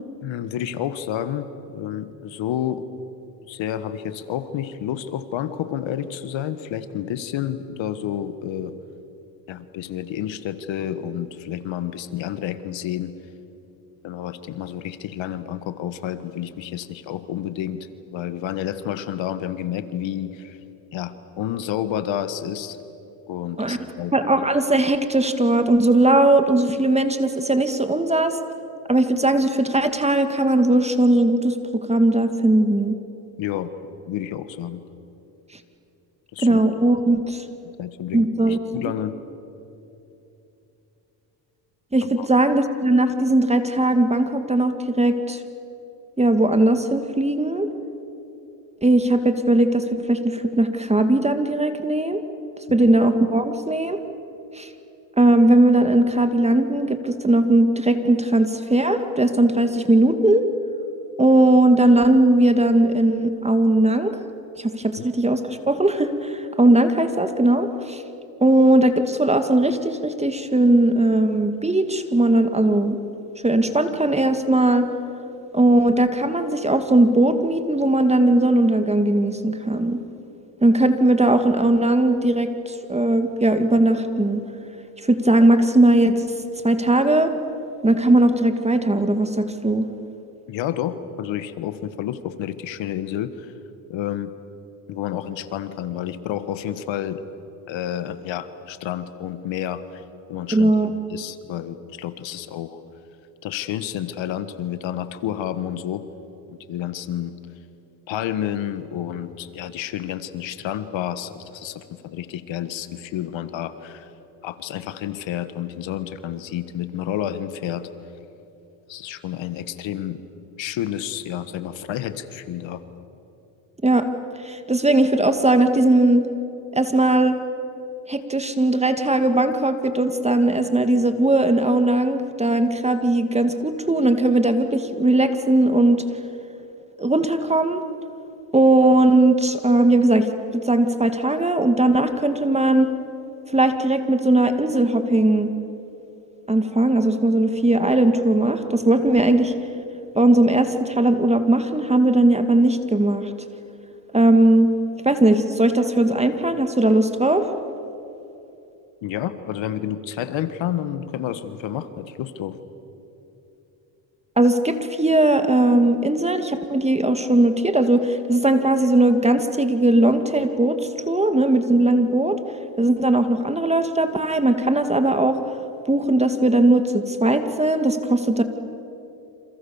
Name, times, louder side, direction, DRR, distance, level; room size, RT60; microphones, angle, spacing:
voice 1, 0.2-2.8 3.5-8.7 9.5-13.1 14.0-20.6 20.9-22.8 23.3-24.1 33.4-33.7 34.1-34.8 36.3-36.6 37.8-39.1 42.0-42.3 52.7-52.8 65.0-65.1 90.5-93.5 93.9-94.3 94.9-97.2 97.7-100.0 100.3-100.7 101.1-102.8 103.4-106.0 106.5-107.3 108.1-114.1 114.4-117.9 118.9-120.2 120.6-122.8 159.0-162.6, left 11 dB, 65° left, 12 dB, 1.6 m, -30 dB
voice 2, 24.1-28.3 28.9-33.0 36.4-37.4 38.1-38.6 41.9-45.4 46.2-47.7 48.8-52.2 52.7-54.0 54.6-54.7 55.2-60.5 61.2-64.1 64.6-68.0 68.4-73.0 73.4-74.9 75.5-80.0 80.6-84.4 85.1-86.2 86.6-87.3 87.8-89.9 100.5-100.9 123.8-124.1 124.5-126.2 126.7-127.4 128.1-136.0 137.0-137.8 138.5-140.3 140.5-142.9 143.5-145.5 146.5-149.5 150.2-153.3 154.1-154.7 155.0-157.4 164.4-170.8 171.1-172.4 172.8-175.4 175.9-178.4, right 1 dB, 15° right, 8 dB, 2.3 m, -18 dB
29.5 x 27.5 x 7.2 m, 2.9 s
supercardioid pair, 90°, 49 cm